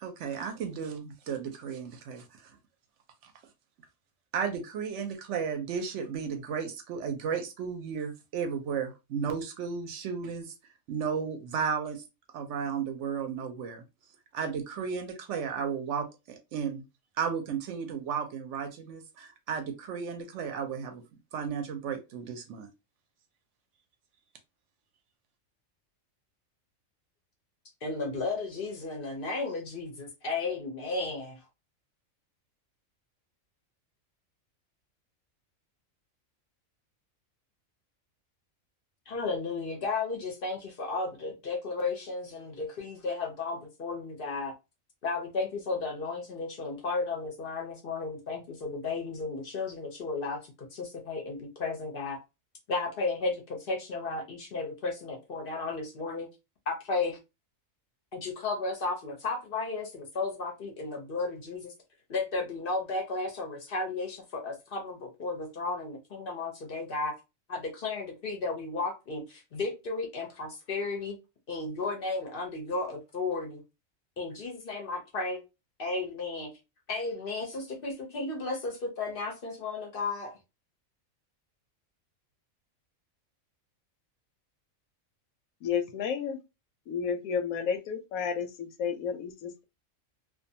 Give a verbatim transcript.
Okay, I can do the decree and declare. I decree and declare this should be the great school, a great school year everywhere. No school shootings, no violence around the world, nowhere. I decree and declare I will walk in, I will continue to walk in righteousness. I decree and declare I will have a financial breakthrough this month. In the blood of Jesus, in the name of Jesus, amen. Hallelujah. God, we just thank you for all the declarations and the decrees that have gone before you, God. God, we thank you for the anointing that you imparted on this line this morning. We thank you for the babies and the children that you allowed to participate and be present, God. God, I pray a hedge of protection around each and every person that poured out on this morning. I pray that you cover us off from the top of our heads to the soles of our feet in the blood of Jesus. Let there be no backlash or retaliation for us coming before the throne in the kingdom on today, God. I declare and decree that we walk in victory and prosperity in your name and under your authority. In Jesus' name I pray. Amen. Amen. Sister Crystal, can you bless us with the announcements, woman of God? Yes, ma'am. We are here Monday through Friday, six a.m. Eastern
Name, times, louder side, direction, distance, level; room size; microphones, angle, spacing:
voice 1, 0.0-2.5 3.2-3.3 4.3-10.5 10.9-12.0 12.3-13.8 14.3-16.8 17.2-21.0 21.3-22.7, right 6 dB, 70° right, 0.8 m, -34 dB
voice 2, 27.8-31.4 39.1-44.5 45.0-52.2 52.7-56.3 56.7-57.2 58.1-61.7 62.1-67.1 67.5-71.2 71.5-73.6 74.2-75.4 75.8-76.5 76.9-80.4, left 3 dB, 55° left, 0.6 m, -34 dB
voice 3, 85.6-86.4 86.9-89.6, left 7 dB, 85° left, 1.0 m, -31 dB
2.4 x 2.2 x 2.6 m
omnidirectional pair, 1.4 m